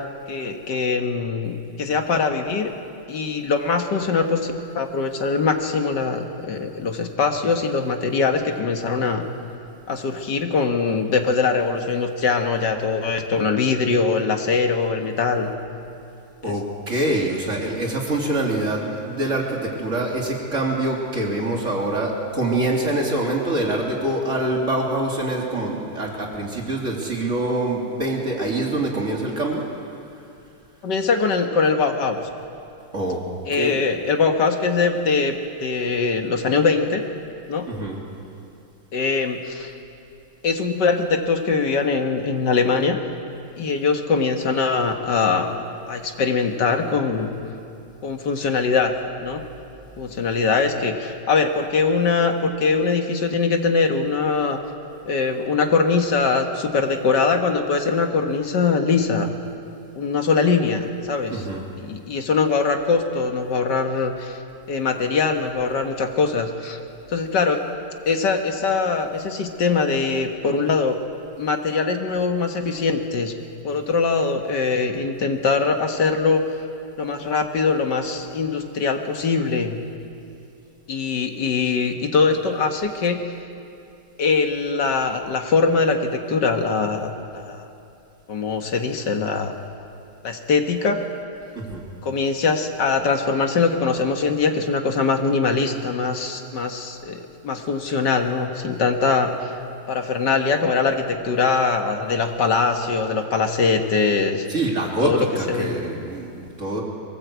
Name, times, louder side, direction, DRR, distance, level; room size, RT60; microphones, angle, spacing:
voice 1, 0.3-2.7 3.1-9.2 9.9-15.5 16.4-16.5 30.8-32.2 33.5-37.0 37.5-37.7 38.9-39.8 40.4-43.0 43.6-45.5 45.9-47.3 48.0-48.9 49.2-49.4 50.0-54.6 55.1-59.4 60.0-61.4 61.8-64.4 64.7-66.8 67.1-67.6 68.1-71.0 71.4-73.3 73.6-76.4 77.0-79.8 80.9-83.2 84.2-87.7 88.3-89.5 90.2-91.0 92.0-99.5 99.9-104.5 105.0-105.8, left 4 dB, 60° left, 5 dB, 1.9 m, -22 dB
voice 2, 16.4-29.6 32.9-33.2 33.5-33.8 37.7-38.0 61.3-61.6 91.5-91.9 104.5-106.8, right 1 dB, 35° right, -2 dB, 3.1 m, -25 dB
23.0 x 18.5 x 8.1 m, 2.6 s
omnidirectional pair, 2.2 m